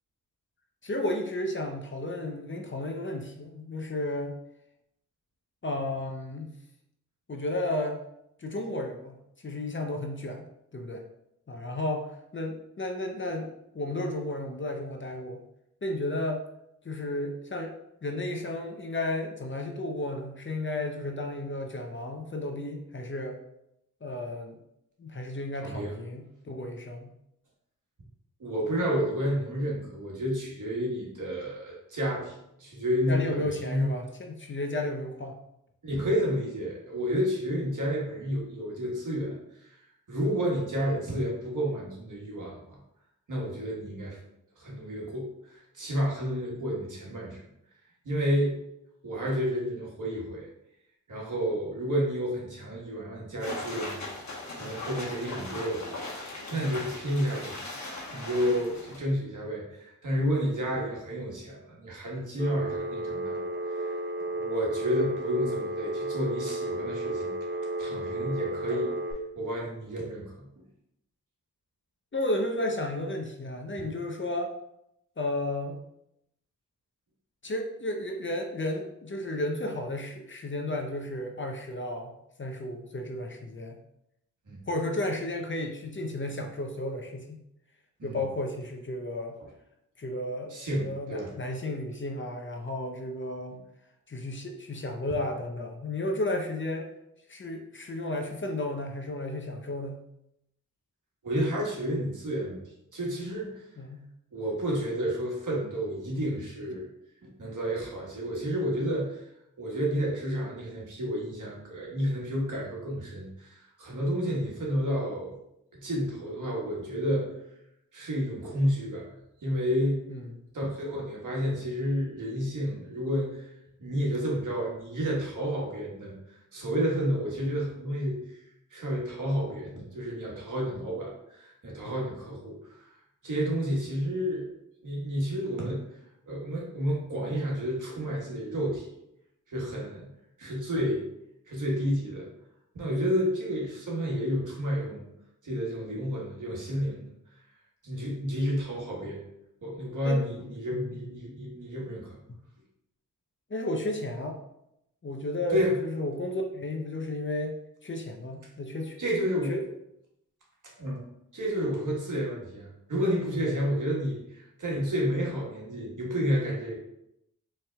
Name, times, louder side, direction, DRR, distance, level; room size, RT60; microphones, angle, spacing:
voice 1, 0.8-4.3 5.6-6.5 7.3-8.0 8.4-9.2 9.4-10.4 10.7-11.0 11.5-12.1 12.3-13.5 13.7-15.4 15.8-16.4 16.8-17.7 18.0-23.4 24.0-24.6 25.0-27.1 33.1-35.4 72.1-74.5 75.2-75.8 77.4-83.8 84.7-87.4 88.0-89.4 90.0-93.6 94.1-96.9 97.3-100.0 103.8-104.1 120.1-120.4 130.6-130.8 131.8-132.0 150.0-150.2 150.7-151.1 152.3-152.4 153.5-154.4 155.0-157.6 157.8-159.0 159.4-159.6 163.4-163.6, left 1 dB, 35° left, 3 dB, 0.7 m, -33 dB
voice 2, 25.6-25.9 28.4-32.3 32.6-33.9 35.8-39.4 40.1-42.6 43.3-44.2 44.6-47.4 48.0-48.5 49.0-50.5 51.1-54.0 54.5-55.9 56.5-57.5 58.1-63.9 64.4-67.3 67.8-68.9 69.4-70.4 84.5-84.6 88.0-88.2 90.5-91.3 101.2-102.6 102.9-103.6 104.3-106.8 107.4-109.2 109.6-115.3 115.7-117.3 117.9-119.0 119.4-120.1 120.5-123.5 123.8-126.1 126.5-128.4 128.7-132.6 133.2-134.5 134.8-135.8 136.3-138.8 139.5-140.1 140.4-141.0 141.5-142.3 142.7-145.0 145.4-147.1 147.8-149.2 149.6-152.2 155.5-155.7 159.0-159.5 160.8-161.0 161.3-166.8, equal, 60° right, -3 dB, 1.4 m, -30 dB
sound 1, 53.4-59.0, left 2 dB, 55° left, 1.3 m, -39 dB
Telephone, 62.4-69.1, right 2 dB, 30° right, 0.8 m, -33 dB
4.1 x 3.3 x 2.3 m, 0.80 s
cardioid pair, 40°, 35 cm